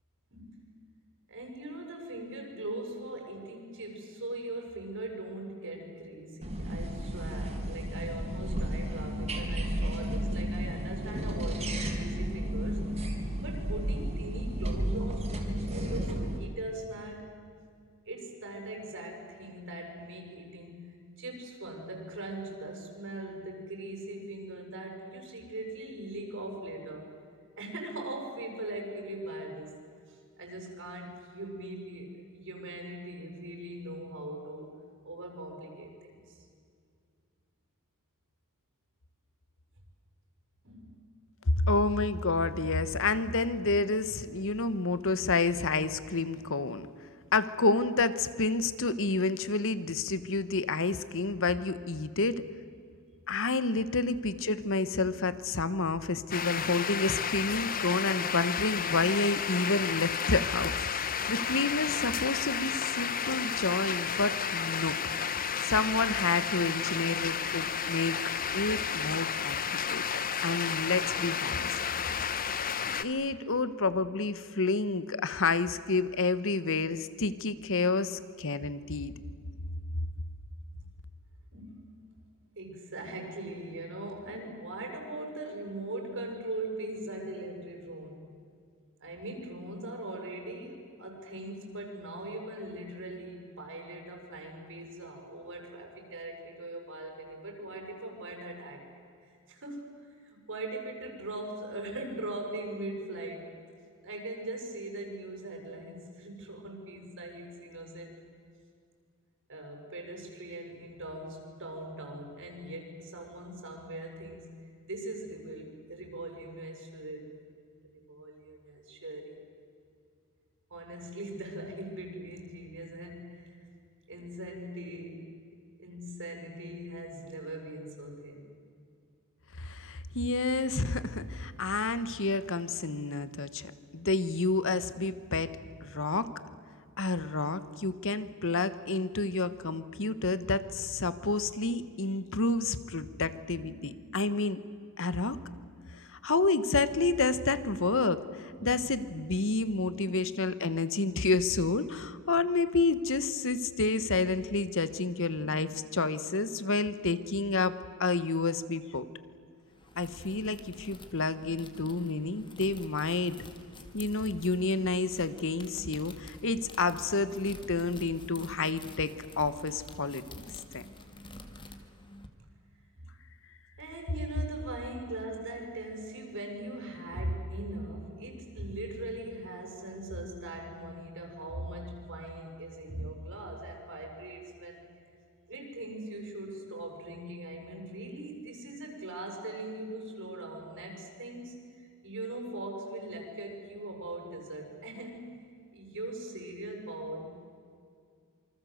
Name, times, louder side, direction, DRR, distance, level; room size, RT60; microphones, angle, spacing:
voice 1, 1.3-12.8 13.4-17.2 18.1-27.1 27.6-29.8 30.1-34.7 35.0-36.5 40.6-40.9 53.8-53.9 55.0-55.2 66.3-66.4 72.0-72.1 79.0-79.2 81.5-81.8 82.6-88.2 89.0-103.5 104.0-108.2 109.5-117.3 117.9-119.4 120.7-123.6 124.1-125.3 125.8-128.4 134.9-135.0 143.6-143.8 147.4-147.5 148.6-148.8 149.8-150.1 154.0-154.1 155.3-155.5 173.0-173.1 173.8-184.9 185.5-195.4 195.7-197.4, right 1 dB, 65° right, 2 dB, 7.4 m, -40 dB
sound 1, 6.4-16.4, equal, 30° right, 4.8 m, -33 dB
voice 2, 41.5-46.9 47.3-52.4 53.3-64.9 65.6-68.2 68.5-69.6 69.9-72.3 73.0-79.1 129.6-135.5 135.8-136.3 137.0-144.6 145.0-145.4 145.9-157.7 158.0-159.0 160.0-163.3 163.9-169.1 169.4-170.2 170.7-170.8, left 3 dB, 65° left, 14 dB, 1.4 m, -29 dB
sound 2, 56.3-73.0, left 7 dB, 40° left, 1.0 m, -32 dB
sound 3, 159.6-172.3, left 1 dB, 20° left, 2.2 m, -49 dB
27.5 x 25.0 x 8.0 m, 2.2 s
head